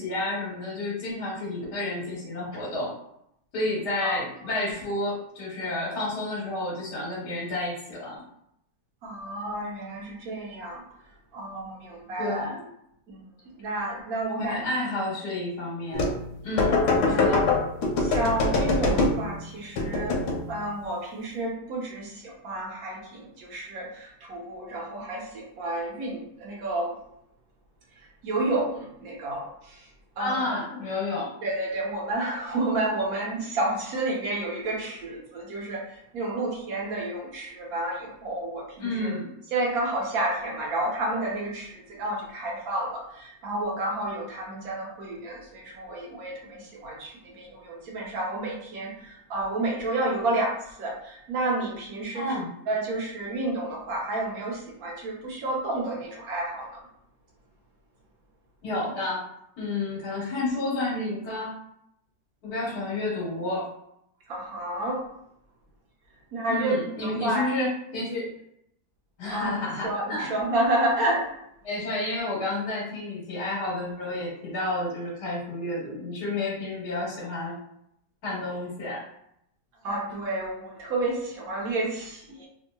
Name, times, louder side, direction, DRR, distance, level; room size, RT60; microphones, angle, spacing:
voice 1, 0.0-3.0 3.5-8.2 12.2-12.6 14.4-16.1 16.4-17.5 30.2-31.3 38.8-39.3 52.1-52.5 58.6-59.3 59.6-61.6 62.4-63.7 66.5-68.3 69.2-70.3 71.6-77.5 78.2-79.0, left 2 dB, 65° left, -6 dB, 1.5 m, -30 dB
voice 2, 9.0-10.8 11.3-12.5 13.1-14.6 17.0-17.3 18.0-20.2 20.5-26.9 28.0-29.9 30.2-30.5 31.4-39.1 39.5-52.4 52.7-56.8 64.3-65.0 66.3-67.5 69.2-69.5 69.8-71.3 79.8-82.5, right 2 dB, 65° right, -2 dB, 1.2 m, -30 dB
sound 1, 15.9-16.3 16.6-19.3 19.8-20.5, left 3 dB, 85° left, 1.2 m, -24 dB
3.0 x 2.8 x 2.2 m, 0.76 s
omnidirectional pair, 1.8 m